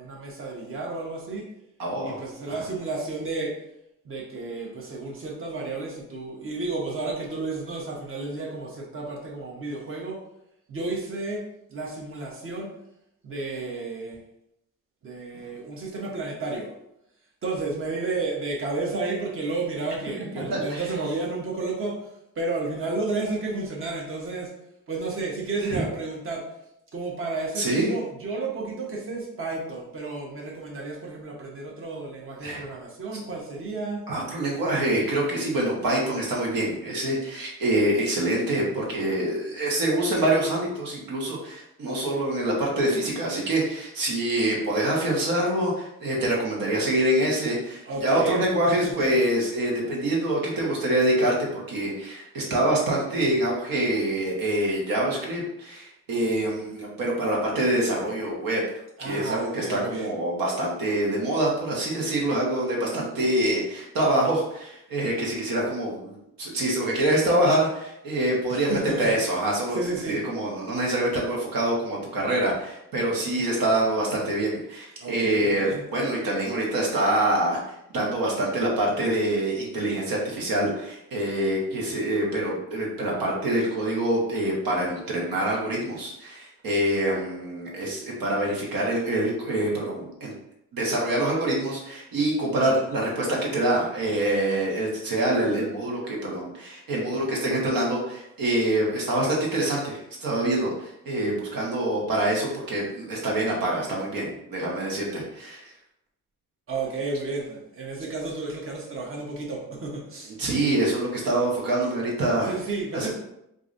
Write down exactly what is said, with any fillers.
una mesa de billar o algo así. Oh. Y pues hacer la simulación de, de que, pues según ciertas variables, y tú, y digo, pues ahora que tú lo dices, no, o sea, al final del día como cierta parte como un videojuego. Yo hice la simulación de, de un sistema planetario. Entonces me di de, de cabeza ahí porque luego miraba que, que los planetas se movían un poco loco, pero al final logré hacer que funcionara. Entonces, pues no sé, si quieres ir a preguntar, como para ese ¿Sí? tipo, yo lo poquito que sé es Python, pero ¿me recomendarías, por ejemplo, aprender otro lenguaje de programación? ¿Cuál sería? Ah, otro lenguaje, creo que sí, bueno, Python está muy bien, es eh, excelente porque se usa en varios ámbitos, incluso no solo en la parte de física, así que si podés afianzarlo, eh, te recomendaría seguir en ese. Okay. Ya otros lenguajes, pues, eh, dependiendo a qué te gustaría dedicarte, porque está bastante en auge eh, JavaScript, eh, pero para la parte de desarrollo web, que ah, es algo que está como bastante de moda, por así decirlo, algo de bastante trabajo, eh, que si quisiera como, si lo que quieres es trabajar, Eh, podrías meterte a eso, ¿ah? Solo, sí, sí, sí. Eh, como, no necesariamente algo enfocado como a tu carrera, pero sí se está dando bastante bien. Okay. Eh, bueno, y también ahorita está dando bastante la parte de inteligencia artificial, eh, que es, eh, pero eh, la parte del código eh, para entrenar algoritmos, eh, es para verificar, el, el, eh, perdón, desarrollar los algoritmos y comparar la respuesta que te da, eh, sea el, el módulo que, perdón, el módulo que estén entrenando. Eh, está bastante interesante, estaba viendo, eh, buscando para eso, porque está bien la paga, está muy bien, déjame decirte. Ok, muy bien. En este caso tuve que quedarse trabajando un poquito. Sí, eso es lo que estaba enfocándome ahorita. Sí, sí.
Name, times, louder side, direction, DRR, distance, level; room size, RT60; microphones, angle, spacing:
voice 1, 0.0-1.4 2.0-3.5 4.0-10.2 10.7-11.4 11.7-12.7 13.2-14.2 15.0-16.7 17.4-22.0 22.3-24.5 24.9-26.4 26.9-34.0 47.8-48.4 48.8-49.1 49.8-50.0 59.0-60.1 68.5-69.1 69.7-70.2 75.0-75.8 106.7-110.3 112.4-113.1, right 3 dB, 40° right, -2 dB, 0.9 m, -32 dB
voice 2, 1.8-2.2 2.5-2.6 20.3-20.8 25.6-25.8 27.5-27.9 32.4-32.6 34.1-58.6 59.0-90.3 90.7-105.7 110.4-112.5 112.9-113.1, right 1 dB, 80° right, -2 dB, 1.3 m, -25 dB
4.8 x 2.6 x 2.5 m, 0.81 s
wide cardioid pair, 165°, 34 cm